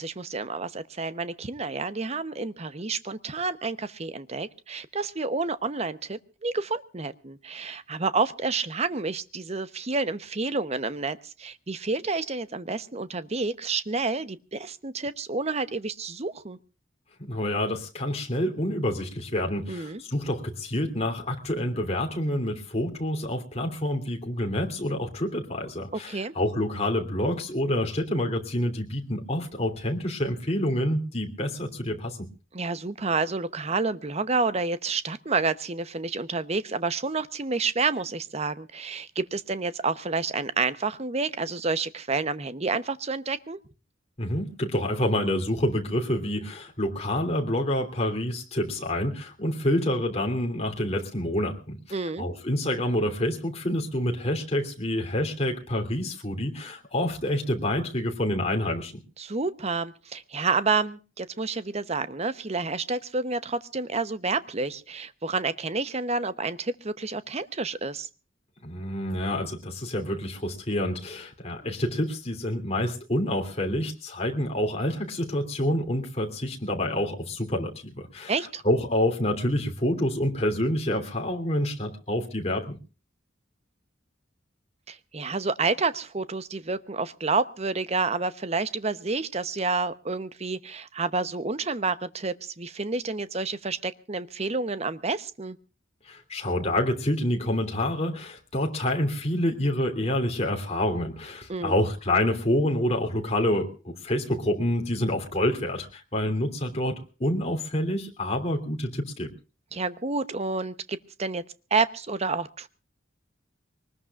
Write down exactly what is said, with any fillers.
Also ich muss dir mal was erzählen. Meine Kinder, ja, die haben in Paris spontan ein Café entdeckt, das wir ohne Online-Tipp nie gefunden hätten. Aber oft erschlagen mich diese vielen Empfehlungen im Netz. Wie filter ich denn jetzt am besten unterwegs schnell die besten Tipps, ohne halt ewig zu suchen? Oh ja, das kann schnell unübersichtlich werden. Mhm. Such doch gezielt nach aktuellen Bewertungen mit Fotos auf Plattformen wie Google Maps oder auch TripAdvisor. Okay. Auch lokale Blogs oder Städtemagazine, die bieten oft authentische Empfehlungen, die besser zu dir passen. Ja, super. Also lokale Blogger oder jetzt Stadtmagazine finde ich unterwegs, aber schon noch ziemlich schwer, muss ich sagen. Gibt es denn jetzt auch vielleicht einen einfachen Weg, also solche Quellen am Handy einfach zu entdecken? Mhm. Gib doch einfach mal in der Suche Begriffe wie lokaler Blogger Paris Tipps ein und filtere dann nach den letzten Monaten. Mhm. Auf Instagram oder Facebook findest du mit Hashtags wie Hashtag ParisFoodie oft echte Beiträge von den Einheimischen. Super. Ja, aber jetzt muss ich ja wieder sagen, ne? Viele Hashtags wirken ja trotzdem eher so werblich. Woran erkenne ich denn dann, ob ein Tipp wirklich authentisch ist? Hm, ja, also das ist ja wirklich frustrierend. Ja, echte Tipps, die sind meist unauffällig, zeigen auch Alltagssituationen und verzichten dabei auch auf Superlative. Echt? Auch auf natürliche Fotos und persönliche Erfahrungen statt auf die Werbung. Ja, so Alltagsfotos, die wirken oft glaubwürdiger, aber vielleicht übersehe ich das ja irgendwie. Aber so unscheinbare Tipps, wie finde ich denn jetzt solche versteckten Empfehlungen am besten? Schau da gezielt in die Kommentare. Dort teilen viele ihre ehrliche Erfahrungen. Mhm. Auch kleine Foren oder auch lokale Facebook-Gruppen, die sind oft Gold wert, weil Nutzer dort unauffällig, aber gute Tipps geben. Ja, gut. Und gibt es denn jetzt Apps oder auch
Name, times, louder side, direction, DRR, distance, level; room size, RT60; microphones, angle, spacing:
voice 1, 0.0-16.6 19.7-20.0 25.9-26.3 32.5-43.6 51.9-52.3 59.2-68.1 78.3-78.6 84.9-95.6 101.5-101.7 109.7-111.4 111.7-112.7, right 4 dB, 35° right, 14 dB, 0.8 m, -29 dB
voice 2, 17.2-32.3 44.2-51.8 52.2-59.0 68.6-78.3 78.6-82.8 96.0-109.3, left 1 dB, 35° left, 2 dB, 3.1 m, -27 dB
24.0 x 20.0 x 2.4 m, 0.33 s
head